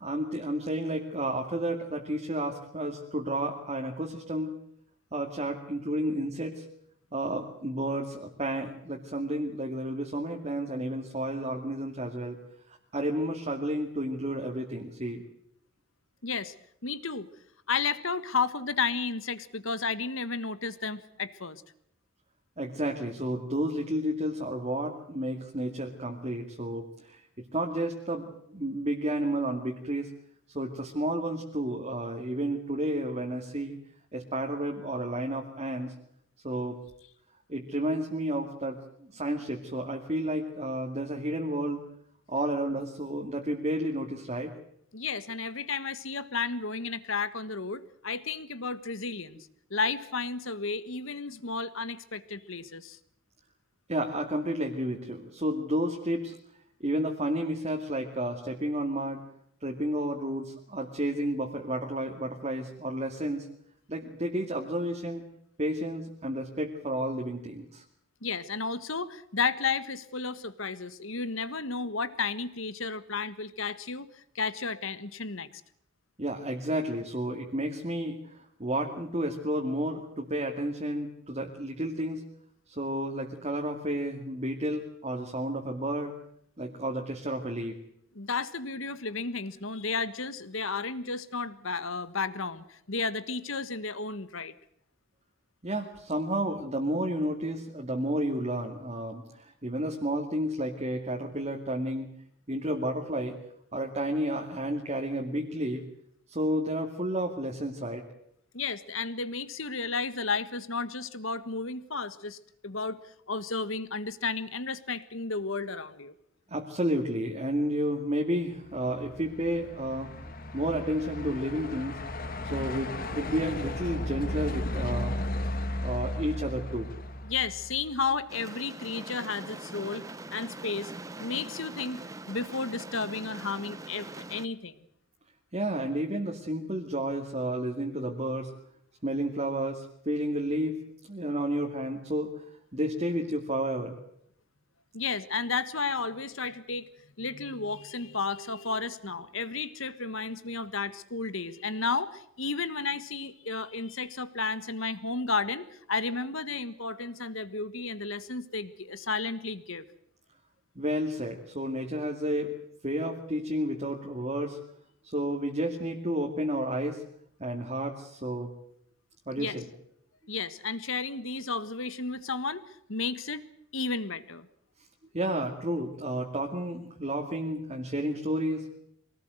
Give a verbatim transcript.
I'm th- I'm saying like uh, after that the teacher asked us to draw an ecosystem uh, chart including insects, uh, birds, uh, pan, like something like there will be so many plants and even soil organisms as well. I remember struggling to include everything. See, Yes, me too. I left out half of the tiny insects because I didn't even notice them at first. exactly. So those little details are what makes nature complete. So it's not just the big animal on big trees. So it's the small ones too. Uh, even today, when I see a spider web or a line of ants, so it reminds me of that science trip. So I feel like uh, there's a hidden world all around us, so that we barely notice, right? Yes, and every time I see a plant growing in a crack on the road, I think about resilience. Life finds a way even in small, unexpected places. Yeah, I completely agree with you. So those trips, even the funny mishaps like uh, stepping on mud, tripping over roots, or chasing buff- butterfly, butterflies, or lessons, like they teach observation, patience, and respect for all living things. Yes, and also that life is full of surprises. You never know what tiny creature or plant will catch you, catch your attention next. Yeah, exactly. So it makes me want to explore more, to pay attention to the little things. So like the color of a beetle, or the sound of a bird, like or the texture of a leaf. That's the beauty of living things, no? They are just they aren't just not ba- uh, background. They are the teachers in their own right. Yeah, somehow the more you notice, the more you learn. Um, even the small things like a caterpillar turning into a butterfly or a tiny uh, ant carrying a big leaf, so they are full of lessons, right? Yes, and they makes you realize the life is not just about moving fast, just about observing, understanding and respecting the world around you. Absolutely. And you maybe uh, if we pay uh, more attention to living things, so we could be a little gentler with uh, uh, each other too. Yes, seeing how every creature has its role and space makes you think before disturbing or harming ev- anything. Yeah, and even the simple joys, uh, listening to the birds, smelling flowers, feeling a leaf you know, on your hand, so they stay with you forever. Yes, and that's why I always try to take little walks in parks or forests now. Every trip reminds me of that school days. And now, even when I see uh, insects or plants in my home garden, I remember their importance and their beauty and the lessons they gi- silently give. Well said. So nature has a way of teaching without words. So we just need to open our eyes and hearts. So what do you Yes, say? yes, and sharing these observations with someone makes it even better. Yeah, true. Uh, talking, laughing, and sharing stories.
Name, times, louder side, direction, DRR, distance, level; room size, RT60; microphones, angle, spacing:
voice 1, 0.0-4.5 5.1-6.6 7.1-12.4 12.7-15.2 22.6-30.1 30.5-33.8 34.1-35.9 36.4-36.8 37.5-41.8 42.3-44.5 53.9-56.3 56.8-59.2 59.6-63.5 63.9-65.2 65.6-67.8 76.2-82.2 82.7-86.1 86.6-87.8 95.6-102.1 102.5-103.4 103.7-105.8 106.3-108.1 116.5-120.1 120.5-122.0 122.4-125.2 125.8-126.9 135.5-138.5 139.0-140.8 141.1-144.0 160.8-162.6 162.8-164.6 165.0-167.0 167.4-168.5 169.3-169.7 175.1-178.8, right 1 dB, 30° right, 2 dB, 2.3 m, -31 dB
voice 2, 16.2-16.5 16.8-17.3 17.7-21.6 44.9-49.4 49.7-53.0 68.2-75.5 88.1-94.5 108.5-112.4 112.6-116.1 127.2-130.0 130.3-130.9 131.2-132.0 132.3-134.8 144.9-146.9 147.2-159.8 169.4-169.6 170.3-172.6 172.9-173.5 173.7-174.5, left 4 dB, 70° left, 14 dB, 1.6 m, -32 dB
Truck, 118.7-128.1, left 1 dB, 45° left, 2.2 m, -35 dB
sound 1, 128.3-134.5, right 2 dB, 15° right, 0.9 m, -43 dB
24.0 x 19.0 x 7.9 m, 0.73 s
head